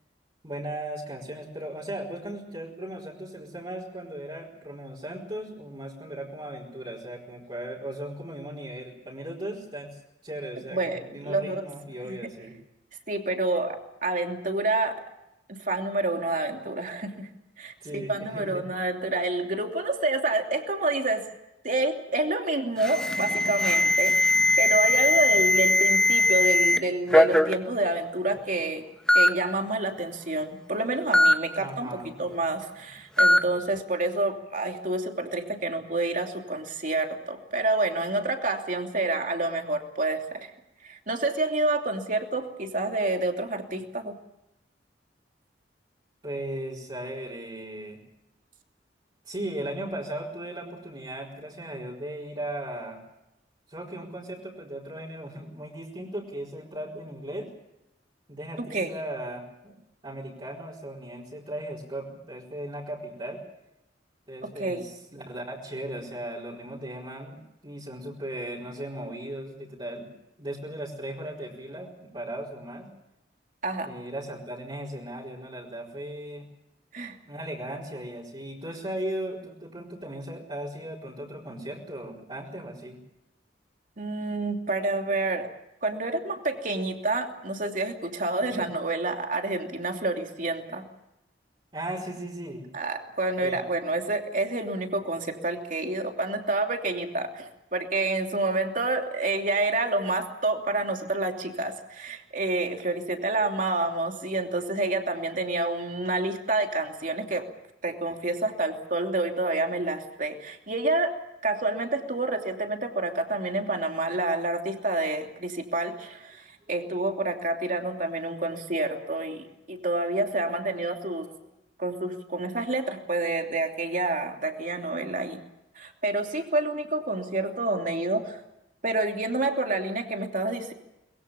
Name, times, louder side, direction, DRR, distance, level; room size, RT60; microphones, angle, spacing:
voice 1, 0.4-10.0 10.2-12.5 17.8-18.6 31.6-32.1 46.2-48.0 49.3-53.0 53.7-57.5 58.3-59.8 60.0-63.4 64.3-70.1 70.4-72.9 73.8-76.5 77.3-83.0 88.4-88.7 91.7-92.7 93.4-93.7, right 1 dB, 30° right, -6 dB, 4.6 m, -37 dB
voice 2, 10.7-11.6 12.0-12.2 13.1-15.0 15.5-17.3 17.6-21.2 21.6-28.8 29.1-40.5 40.8-44.1 58.6-58.9 64.6-64.8 73.6-73.9 76.9-77.2 84.0-85.5 85.8-90.8 92.7-107.4 107.8-111.1 111.4-121.3 121.8-125.4 125.8-128.4 128.8-130.7, right 2 dB, 45° right, 3 dB, 2.9 m, -28 dB
Alarm, 22.8-26.8 27.1-27.5 28.4-28.5 29.1-29.3 31.1-31.3 33.2-33.4, left 1 dB, 5° left, 1.2 m, -20 dB
23.5 x 22.0 x 6.9 m, 0.88 s
head